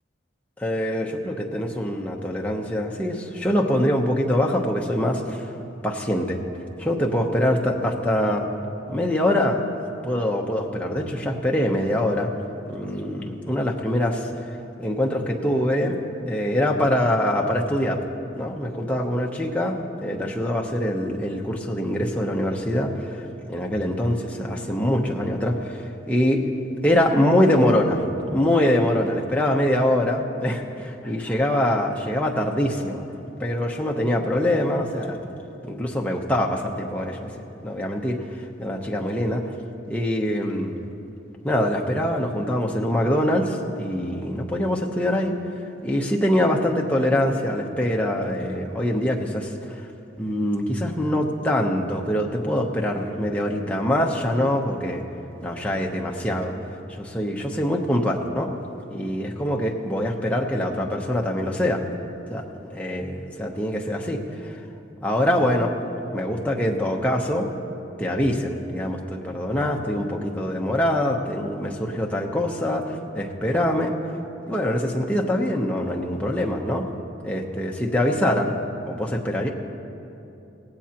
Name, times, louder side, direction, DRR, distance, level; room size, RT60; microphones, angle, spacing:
voice 1, 0.6-5.5 5.8-6.4 6.8-8.5 8.9-9.6 10.0-12.3 12.6-14.3 14.8-16.0 16.3-18.0 18.4-26.5 26.8-28.0 28.3-33.0 33.4-35.3 35.6-37.3 37.6-38.2 38.6-39.5 39.9-40.7 41.4-45.4 45.8-49.9 50.2-55.0 55.4-56.6 57.0-58.5 58.9-61.8 62.3-62.4 62.7-64.6 65.0-65.7 66.1-67.5 68.0-73.9 74.5-76.9 77.2-78.6 78.8-79.5, left 1 dB, 5° left, -1 dB, 0.9 m, -24 dB
17.0 x 16.0 x 3.0 m, 2.8 s
head